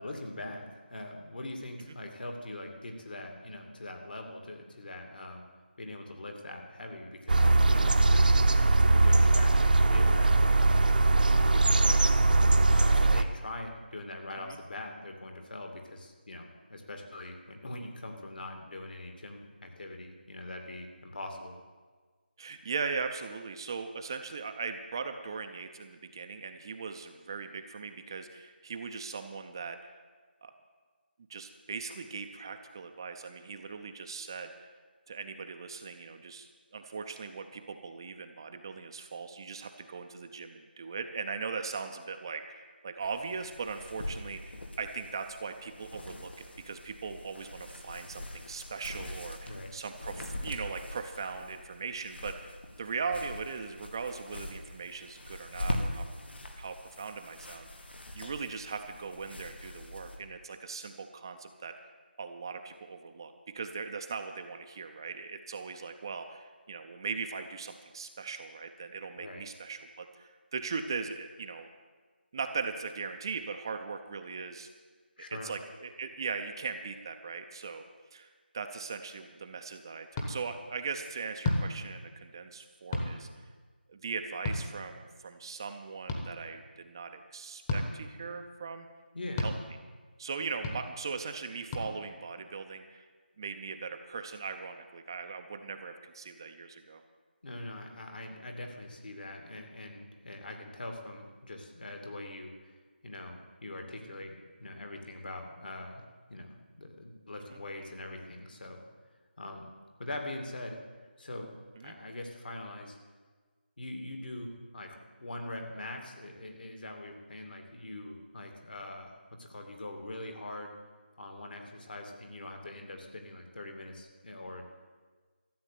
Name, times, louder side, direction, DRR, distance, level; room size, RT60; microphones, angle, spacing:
voice 1, 0.0-5.5 5.8-12.0 12.7-21.5 49.5-49.7 69.2-69.5 75.2-75.5 89.1-89.5 97.4-102.7 103.0-106.0 106.3-108.8 109.4-109.7 110.0-110.8 111.2-111.5 111.8-113.0 113.8-120.7 121.2-124.6, left 1 dB, 55° left, 4 dB, 2.6 m, -42 dB
sound 1, 7.3-13.2, right 2 dB, 55° right, 0.9 m, -21 dB
voice 2, 22.4-29.9 30.4-30.5 31.3-34.5 35.1-56.1 56.6-57.7 58.1-61.7 62.2-71.7 72.3-74.7 75.3-77.8 78.1-78.3 78.5-83.3 83.9-88.9 89.4-89.5 90.2-93.0 93.4-97.0 111.8-111.9, right 5 dB, 25° right, 6 dB, 0.6 m, -39 dB
sound 2, 43.0-60.2, left 1 dB, 75° left, 2.3 m, -42 dB
sound 3, 80.1-80.3 81.4-81.6 82.9-83.1 84.4-84.6 86.1-86.2 87.7-87.9 89.4-89.5 90.6-90.8 91.7-91.9, left 2 dB, 15° left, 1.2 m, -30 dB
13.5 x 7.8 x 9.2 m, 1.4 s
figure-of-eight pair, 165°, 6 cm